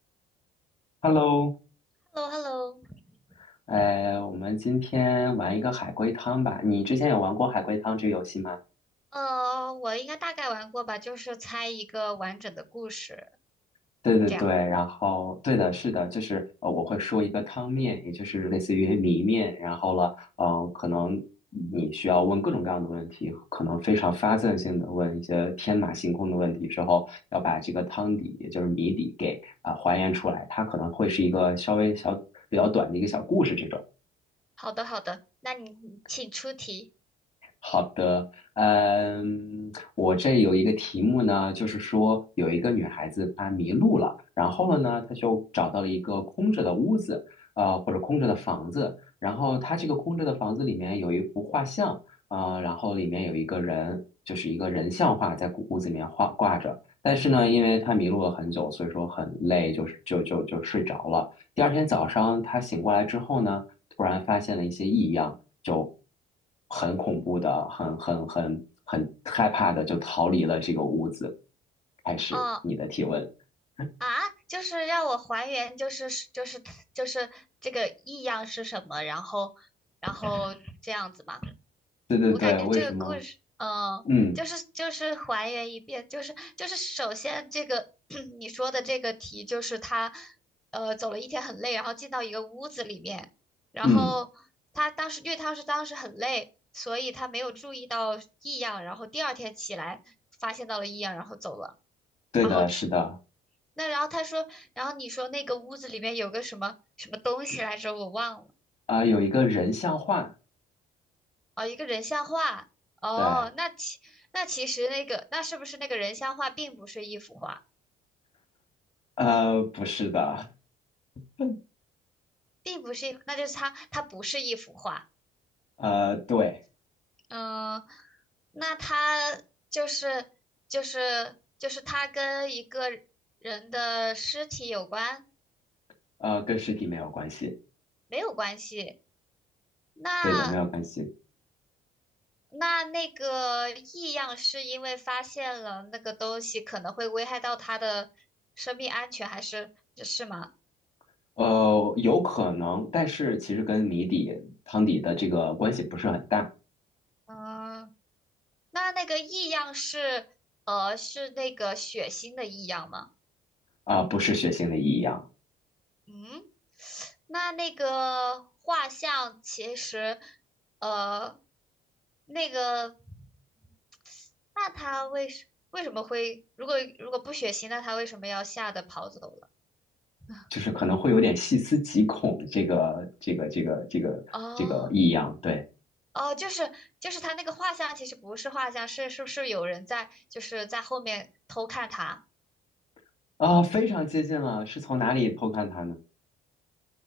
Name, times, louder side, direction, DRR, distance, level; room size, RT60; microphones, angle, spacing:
voice 1, 1.0-1.5 3.7-8.6 14.0-21.2 21.5-32.2 32.5-33.8 37.6-38.2 38.6-47.2 47.6-48.9 49.2-52.0 52.3-54.0 54.3-56.7 57.0-61.3 61.6-63.6 64.0-65.3 65.6-65.9 66.7-68.6 68.9-71.3 72.0-72.4 72.6-73.3 73.8-73.9 82.1-83.2 84.1-84.3 93.8-94.1 102.3-103.1 108.9-110.3 113.2-113.4 119.2-120.5 121.4-121.5 125.8-126.6 136.2-137.5 140.2-141.1 151.4-156.5 163.9-165.2 180.5-184.2 184.6-185.6 193.4-196.0, left 3 dB, 40° left, 6 dB, 2.8 m, -26 dB
voice 2, 2.1-2.9 9.1-13.3 14.3-14.4 34.6-36.9 72.3-72.6 74.0-79.7 80.0-81.5 82.4-84.0 84.4-90.3 90.7-93.3 93.7-94.3 94.7-96.4 96.7-100.1 100.4-101.7 102.4-102.8 103.8-108.5 111.6-112.6 113.0-117.6 122.6-125.0 127.3-128.2 128.5-129.4 129.7-130.2 130.7-131.3 131.6-133.0 133.4-135.2 138.1-138.9 140.0-140.5 142.5-148.1 148.6-149.7 150.0-150.5 157.3-157.9 158.7-160.2 160.7-163.1 166.1-166.4 166.8-170.3 170.8-171.3 172.3-173.0 174.0-174.3 174.6-175.4 175.7-179.3 180.3-180.5 184.3-184.9 186.1-192.2, equal, 5° left, 10 dB, 1.3 m, -33 dB
8.8 x 4.6 x 6.6 m, 0.30 s
cardioid pair, 110°, 17 cm